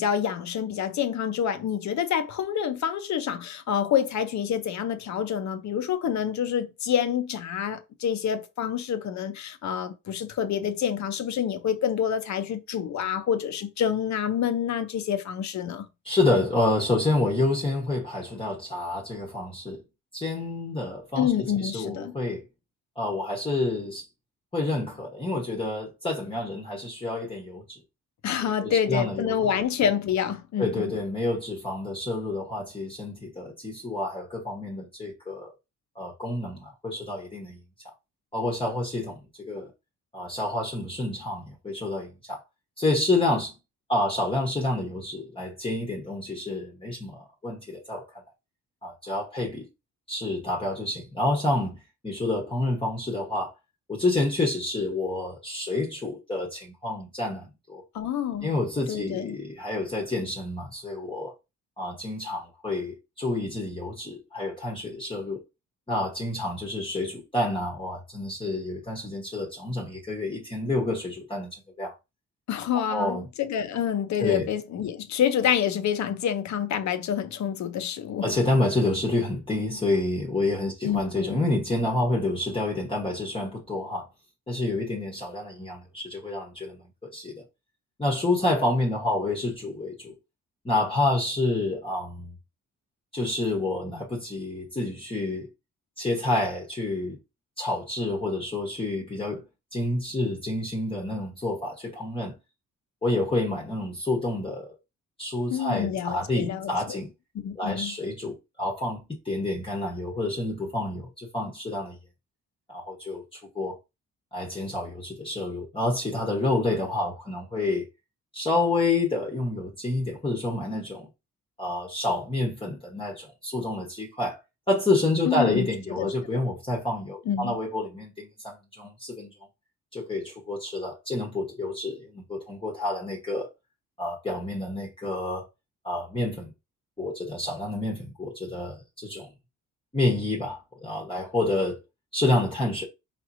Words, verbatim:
较养生、比较健康之外，你觉得在烹饪方式上，呃，会采取一些怎样的调整呢？比如说可能就是煎炸这些方式可能，呃，不是特别的健康，是不是你会更多的采取煮啊，或者是蒸啊、焖啊这些方式呢？是的，呃，首先我优先会排除掉炸这个方式，煎的方式其嗯嗯，实我是的。会，呃，我还是会认可的，因为我觉得再怎么样，人还是需要一点油脂，啊，就是对对，适量的不能完油脂。全不要，嗯嗯。对对对，没有脂肪的摄入的话，其实身体的激素啊，还有各方面的这个呃功能啊，会受到一定的影响，包括消化系统这个啊、呃消化顺不顺畅也会受到影响。所以适量是啊、少量适量的油脂来煎一点东西是没什么问题的，在我看来啊，只要配比是达标就行。然后像你说的烹饪方式的话，我之前确实是我水煮的情况占了很多。因为哦，我自对对。己还有在健身嘛，所以我啊、经常会注意自己油脂还有碳水的摄入。那经常就是水煮蛋呐、哇，真的是有一段时间吃了整整一个月，一天六个水煮蛋的这个量。哇，哦，这个嗯，对对，对，非也水煮蛋也是非常健康、蛋白质很充足的食物。而且蛋白质流失率很低，所以我也很喜欢这种。因为你煎的话会流失掉一点蛋白质，虽然不多哈，但是有一点点少量的营养流失，就会让人觉得蛮可惜的。那蔬菜方面的话，我也是煮为主，哪怕是嗯，就是我来不及自己去切菜、去炒制，或者说去比较精致精心的那种做法去烹饪，我也会买那种速冻的蔬菜嗯，了解杂粒、了解，杂锦来嗯嗯。水煮，然后放一点点橄榄油，或者甚至不放油，就放适量的盐，然后就出锅来减少油脂的摄入。然后其他的肉类的话，我可能会稍微的用油煎一点，或者说买那种呃少面粉的那种速冻的鸡块，它自身就带了一嗯，点油了，是的是的，就不用我再放油，放到嗯。微波里面叮个三分钟、四分钟就可以出锅吃了，既能补油脂，又能够通过它的那个呃表面的那个呃面粉裹着的少量的面粉裹着的这种面衣吧，然后来获得适量的碳水。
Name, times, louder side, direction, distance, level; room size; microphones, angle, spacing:
voice 1, 0.0-15.9 21.2-22.2 28.2-30.9 57.9-58.5 58.9-59.4 72.5-78.3 80.8-81.4 105.5-107.0 107.3-108.0 125.3-125.7 126.0-126.1 127.3-127.6, left 9 dB, 55° left, 0.7 m, -27 dB
voice 2, 16.0-19.8 20.1-22.4 23.0-24.0 24.5-27.8 28.4-29.6 30.6-35.5 36.0-37.6 38.3-39.7 40.1-42.4 42.8-43.5 43.9-48.0 48.8-49.7 50.1-51.8 52.0-53.5 53.9-57.8 58.4-61.3 61.8-65.4 65.9-71.9 72.7-73.3 74.2-74.5 78.2-84.1 84.5-86.8 87.1-87.4 88.0-90.1 90.6-92.3 93.1-95.5 96.0-97.2 97.6-99.4 99.7-102.3 103.0-104.7 105.2-107.1 107.6-112.0 112.7-113.8 114.3-117.9 118.3-121.1 121.6-124.4 124.7-129.3 129.9-133.5 134.0-135.5 135.8-136.5 137.0-139.3 139.9-141.8 142.1-142.8, left 2 dB, 15° left, 1.0 m, -28 dB
5.2 x 2.9 x 2.6 m
cardioid pair, 135°, 33 cm